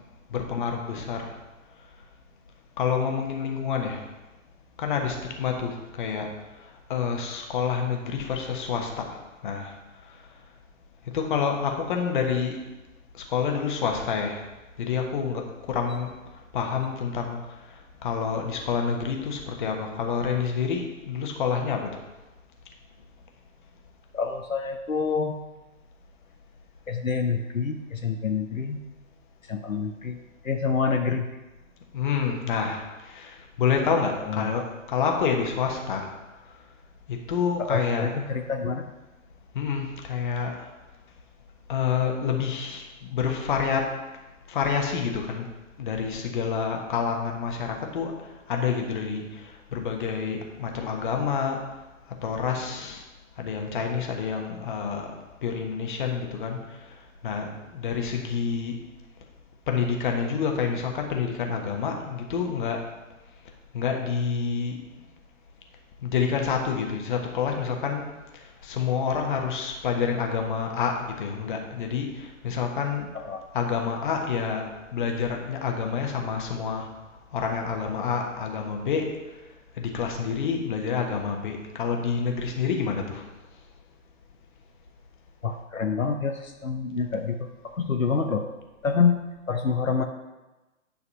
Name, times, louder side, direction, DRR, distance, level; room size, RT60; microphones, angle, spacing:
voice 1, 0.3-1.3 2.8-4.0 4.8-6.3 6.9-9.2 9.4-9.7 11.1-12.6 13.1-14.4 14.8-16.1 16.5-17.6 18.0-21.9 31.9-36.1 37.1-38.1 39.5-40.7 41.7-43.9 44.5-45.5 45.8-51.6 52.2-53.0 53.4-55.1 55.4-57.0 57.2-58.8 59.7-62.8 63.7-64.9 66.0-68.0 68.3-73.1 73.5-74.6 74.9-76.9 77.3-79.1 79.8-83.2, left 6 dB, 40° left, 2 dB, 1.3 m, -28 dB
voice 2, 24.1-25.4 26.9-28.8 29.5-30.2 30.4-31.3 34.3-34.5 37.7-38.8 73.1-73.4 85.4-88.4 88.8-89.2 89.5-90.0, left 5 dB, 80° left, 4 dB, 0.8 m, -27 dB
10.0 x 4.1 x 5.4 m, 1.1 s
figure-of-eight pair, 125°, 40 cm